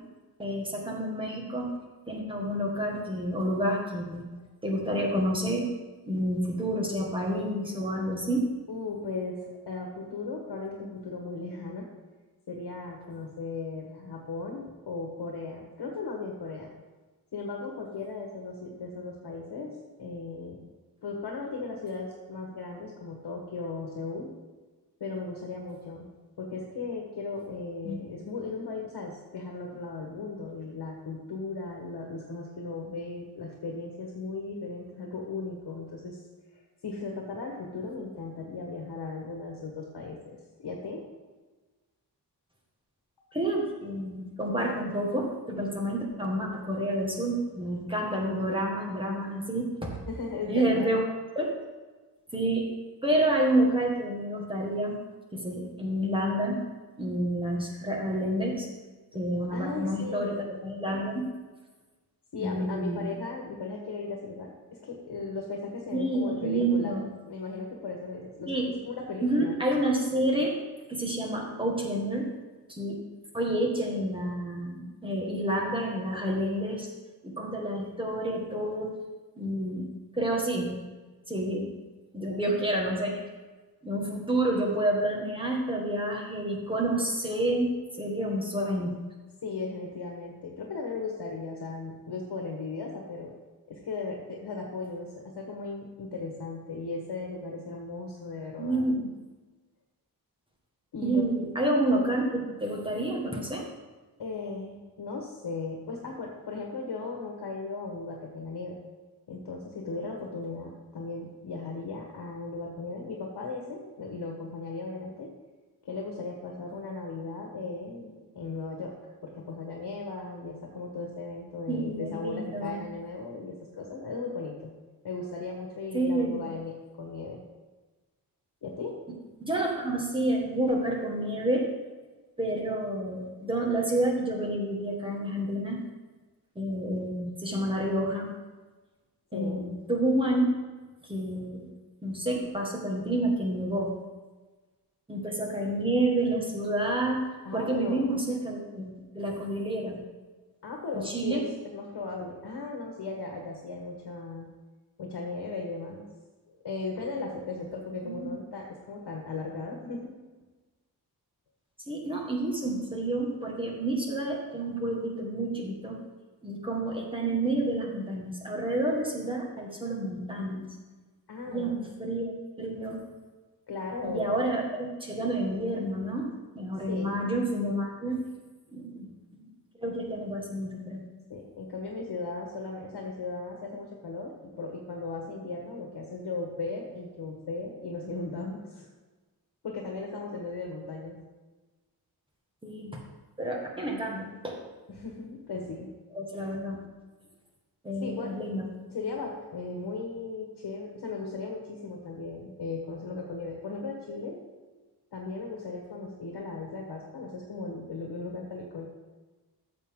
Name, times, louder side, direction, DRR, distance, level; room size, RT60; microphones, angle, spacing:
voice 1, 0.4-1.7 2.1-4.2 4.6-5.7 6.1-8.5 27.8-28.0 43.3-50.0 50.5-51.0 51.4-51.5 52.3-52.7 53.0-55.0 55.3-56.6 57.0-58.7 59.1-61.3 62.4-63.0 65.9-67.1 68.5-68.7 69.2-70.6 70.9-72.3 72.7-73.0 73.3-76.9 77.2-78.9 79.4-80.8 81.3-81.7 82.1-83.2 83.8-87.7 88.0-89.0 98.6-99.1 101.0-103.6 121.7-122.8 125.9-126.4 129.4-131.7 132.4-135.8 136.6-138.3 139.3-140.5 141.0-141.7 142.0-143.9 145.1-147.2 147.5-150.0 150.9-151.4 158.0-158.3 161.9-166.0 166.4-170.7 171.5-173.0 174.0-178.2 178.7-179.5 179.8-181.1 192.6-193.0 193.4-194.6 196.1-196.8 197.8-198.7, right 1 dB, 15° right, -1 dB, 1.7 m, -29 dB
voice 2, 8.7-11.9 12.5-16.7 17.3-19.7 20.0-20.6 21.0-24.3 25.0-26.1 26.4-36.2 36.8-41.0 50.0-50.9 59.5-60.3 62.3-66.9 67.3-68.5 68.8-69.6 89.4-93.3 93.7-98.8 100.9-101.3 104.2-108.8 109.3-115.3 115.8-119.0 119.2-124.7 125.0-127.4 128.6-129.0 139.3-139.7 147.4-148.1 150.6-154.5 155.0-156.0 156.5-160.1 171.3-171.8 173.7-174.4 176.9-177.2 181.3-188.9 189.6-191.2 194.9-195.9 198.0-198.3 198.9-204.4 205.1-208.8, left 3 dB, 75° left, 0 dB, 1.4 m, -37 dB
14.0 x 6.8 x 3.7 m, 1.3 s
wide cardioid pair, 170°, 39 cm